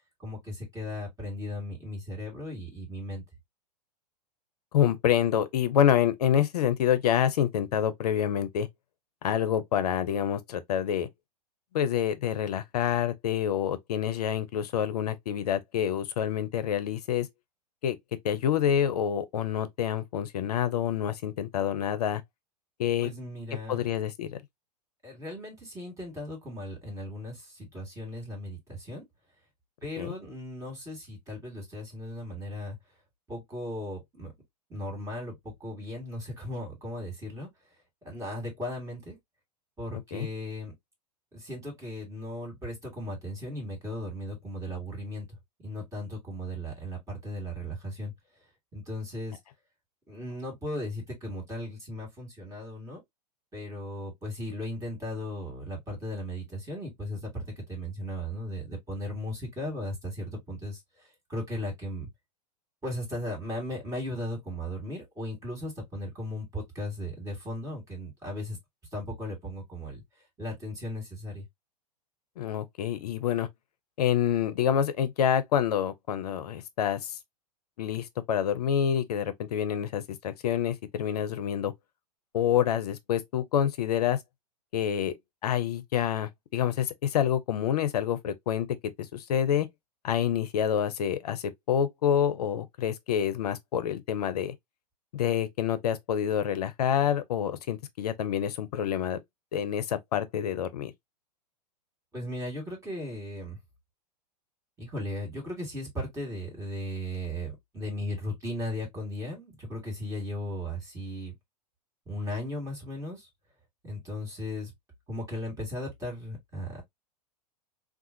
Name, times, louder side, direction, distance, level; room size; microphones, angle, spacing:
voice 1, 0.2-3.2 23.0-23.8 25.0-29.0 29.8-32.8 33.3-34.3 34.7-37.5 38.0-39.2 39.8-40.7 41.3-45.3 45.6-48.1 48.7-49.4 50.1-53.0 53.5-62.1 62.8-68.6 68.9-70.0 70.4-71.4 102.1-103.6 104.8-111.3 112.1-113.3 113.8-114.7 115.1-116.8, left 1 dB, 15° right, 2.7 m, -36 dB
voice 2, 4.7-8.7 9.2-11.1 11.7-17.3 17.8-18.0 18.2-22.2 22.8-23.1 23.7-24.3 30.0-30.1 40.1-40.3 72.4-73.5 74.0-77.2 77.8-81.7 82.3-84.2 84.7-85.1 85.4-88.7 89.1-89.7 90.0-94.5 95.1-99.2 99.5-100.9, left 9 dB, 65° left, 0.7 m, -27 dB
3.6 x 2.5 x 2.7 m
figure-of-eight pair, 100°, 21 cm